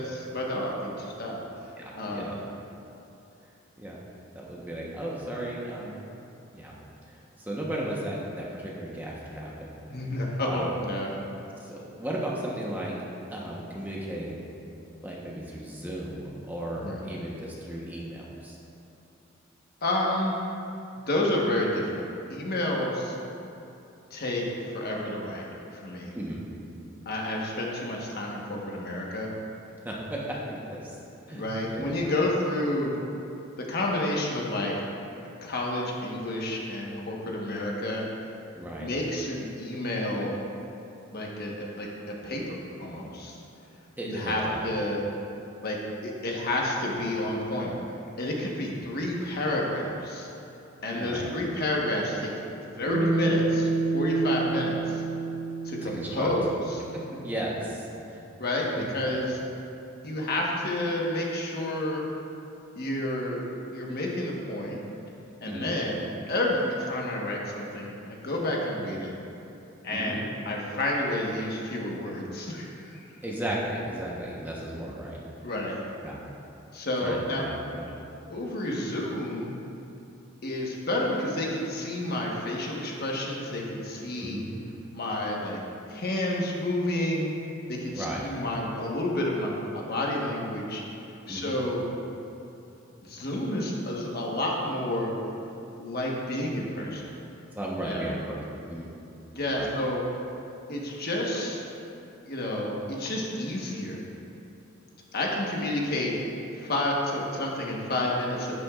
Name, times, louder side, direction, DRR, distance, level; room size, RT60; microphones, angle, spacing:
voice 1, 0.0-1.4 1.9-2.3 9.9-11.2 16.8-17.0 19.8-20.3 21.1-22.0 22.3-23.1 24.1-26.1 27.0-29.3 31.3-33.0 33.6-34.8 35.4-38.0 38.8-40.4 41.1-43.4 44.1-45.0 45.6-47.7 48.2-50.3 50.8-55.0 55.6-56.8 58.4-59.4 60.0-62.0 62.7-64.8 65.4-69.1 69.8-73.0 75.4-75.8 76.7-77.4 78.3-79.5 80.4-84.4 84.9-85.6 85.9-87.3 87.7-90.8 91.3-91.9 93.0-95.1 95.8-97.1 97.8-98.2 99.3-100.0 100.7-101.6 102.2-104.0 105.1-106.2 106.5-108.6, left 1 dB, 50° left, -2 dB, 1.2 m, -30 dB
voice 2, 1.8-2.4 3.4-3.5 3.8-4.0 4.3-6.2 6.5-6.7 7.1-9.7 10.4-10.7 11.6-14.4 15.0-18.6 26.1-26.4 29.8-31.0 31.3-31.5 31.7-31.9 38.5-38.9 44.0-44.6 50.9-51.3 55.8-56.3 56.9-58.2 65.4-65.7 69.9-70.1 71.4-71.5 73.2-75.2 76.0-76.2 77.0-77.9 84.2-84.5 87.9-88.3 91.3-91.6 97.6-98.9 99.5-99.7, right 1 dB, 10° right, -4 dB, 1.0 m, -35 dB
Bass guitar, 52.9-57.3, right 3 dB, 80° right, 1.9 m, -29 dB
11.0 x 9.5 x 2.4 m, 2.7 s
head